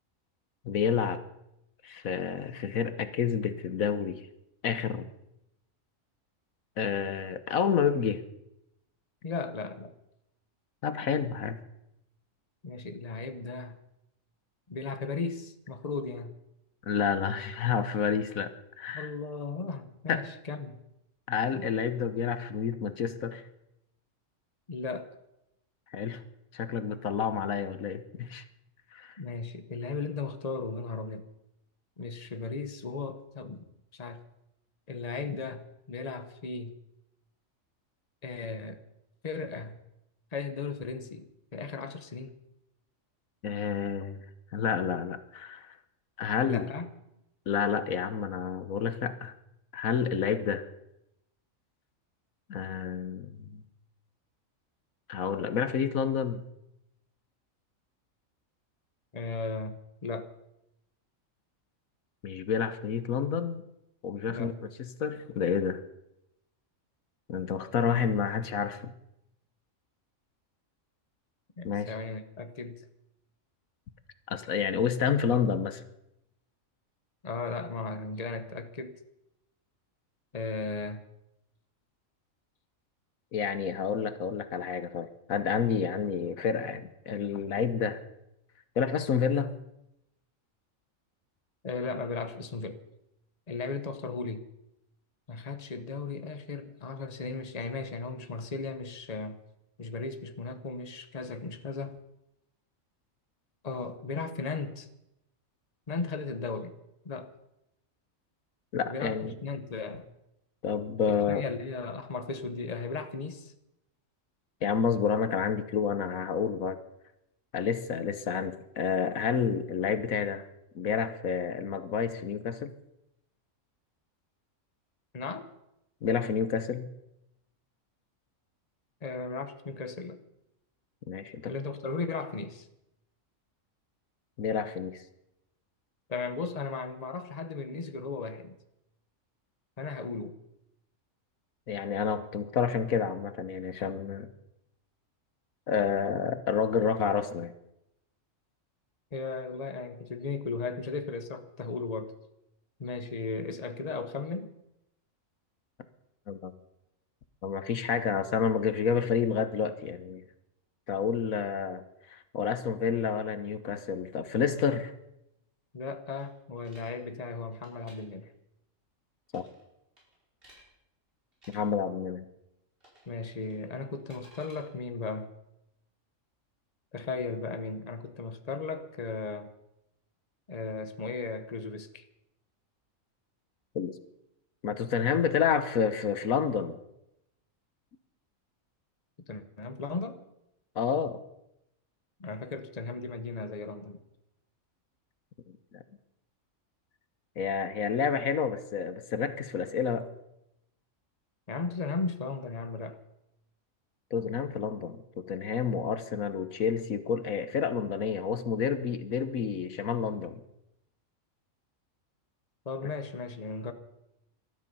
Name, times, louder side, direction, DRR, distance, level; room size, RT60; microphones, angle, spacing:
voice 1, 0.6-1.2 1.8-4.2 4.6-5.1 6.8-8.2 10.8-11.6 16.9-18.5 18.8-19.1 20.1-20.2 21.3-23.4 25.9-26.2 26.5-28.4 28.9-29.2 43.4-44.2 44.5-45.8 46.2-46.7 47.5-49.3 49.7-50.7 52.5-53.6 55.1-56.5 62.2-63.6 64.0-65.8 67.3-68.9 71.6-71.9 74.3-75.8 83.3-88.0 88.8-89.5 108.7-109.3 110.6-111.4 114.6-116.8 117.5-120.4 120.7-122.7 126.0-126.9 131.1-131.5 134.4-135.0 141.7-144.3 145.7-147.5 156.3-156.5 157.4-160.2 160.9-164.9 169.3-169.4 171.5-172.2 183.7-183.9 184.6-186.8 190.7-191.2 195.7-195.8 197.4-200.1 204.1-210.4, left 7 dB, 85° left, 11 dB, 1.4 m, -29 dB
voice 2, 9.2-9.9 12.6-13.8 14.7-16.3 18.9-20.8 21.5-21.6 24.7-25.1 29.2-31.2 32.0-33.6 33.9-34.2 34.9-36.7 38.2-38.8 39.2-39.8 40.3-41.2 41.5-42.3 46.5-46.9 59.1-60.3 64.3-64.5 71.6-72.8 77.2-78.9 80.3-81.0 91.6-92.8 93.5-94.5 95.3-99.4 99.8-102.0 103.6-104.9 105.9-106.8 107.0-107.3 108.9-110.1 111.1-113.5 125.1-125.5 129.0-130.2 131.4-132.7 136.1-138.5 139.8-140.3 149.1-152.1 152.8-154.5 165.7-168.3 173.1-175.3 176.9-179.5 180.5-182.0 189.3-190.2 192.2-194.0 201.5-203.0 212.6-213.7, left 4 dB, 30° left, 9 dB, 1.1 m, -36 dB
sound 1, 166.2-166.9 167.5-167.9 169.3-169.6 170.0-170.6 171.3-171.6 172.8-173.1 173.4-174.6, equal, 40° right, 5.6 m, -57 dB
19.5 x 13.0 x 5.5 m, 0.84 s
omnidirectional pair, 1.4 m